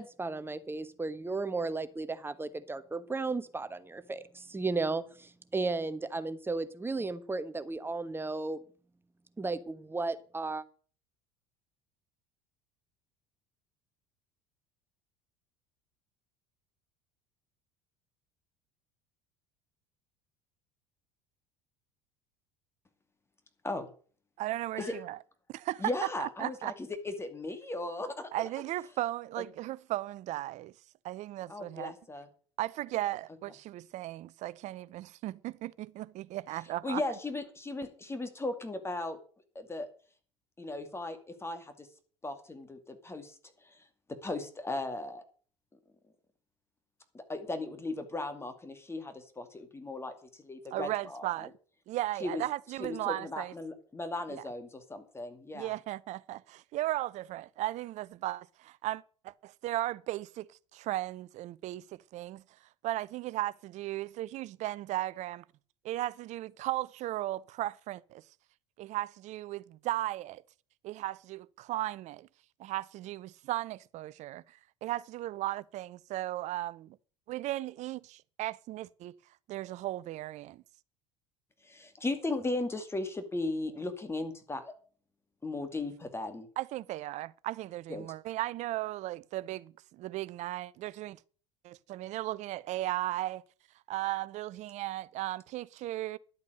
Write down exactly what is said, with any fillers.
spot on my face where you're more likely to have like a darker brown spot on your face, you know? And, um, and so it's really important that we all know like what our Oh, I don't know where she went. Yeah, I was like, is it is it me or? I think her phone, like her phone dies. I think that's oh, what bless happened. Her. I forget okay. what she was saying, so I can't even really add on. Well, yeah, she was she was she was talking about that. You know, if I if I had a spot in the, the post the post. Uh, then it would leave a brown mark, and if she had a spot, it would be more likely to leave a, a red, red mark. spot. Yeah, she yeah, was, that has to do with melanocytes. Melanosomes yeah. or something. Yeah. Yeah. Yeah, we're all different. I think that's the bias. Um, there are basic trends and basic things, but I think it has to do, it's a huge Venn diagram. It has to do with cultural preferences. It has to do with diet. It has to do with climate. It has to do with sun exposure. It has to do with a lot of things. So um, within each ethnicity, there's a whole variance. Do you think the industry should be looking into that more deeper then? I think they are. I think they're doing Good. more. I mean, I know like the big, the big nine, they're doing, I mean, they're looking at A I. Um, they're looking at um, pictures.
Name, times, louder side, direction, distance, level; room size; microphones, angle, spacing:
voice 1, 0.0-8.6 9.4-10.6, right 3 dB, 15° right, 1.2 m, -34 dB
voice 2, 24.4-25.2 25.5-25.9 26.2-26.8 28.3-30.7 31.0-31.9 32.6-37.0 50.7-51.5 51.9-53.5 54.3-54.4 55.5-62.4 62.8-65.4 65.8-68.2 68.8-70.4 70.8-72.3 72.6-77.0 77.3-79.2 79.5-80.6 86.6-91.2 91.6-93.4 93.9-96.2, right 15 dB, 50° right, 0.6 m, -36 dB
voice 3, 25.8-28.3 31.5-32.3 36.8-39.2 39.5-39.9 40.6-41.9 42.2-43.3 43.6-45.2 47.1-51.5 52.2-52.4 52.8-55.7 81.6-84.7 85.4-86.5 87.9-88.1, left 2 dB, 15° left, 2.4 m, -37 dB
12.0 x 8.3 x 6.5 m
hypercardioid pair, 75°, 15 cm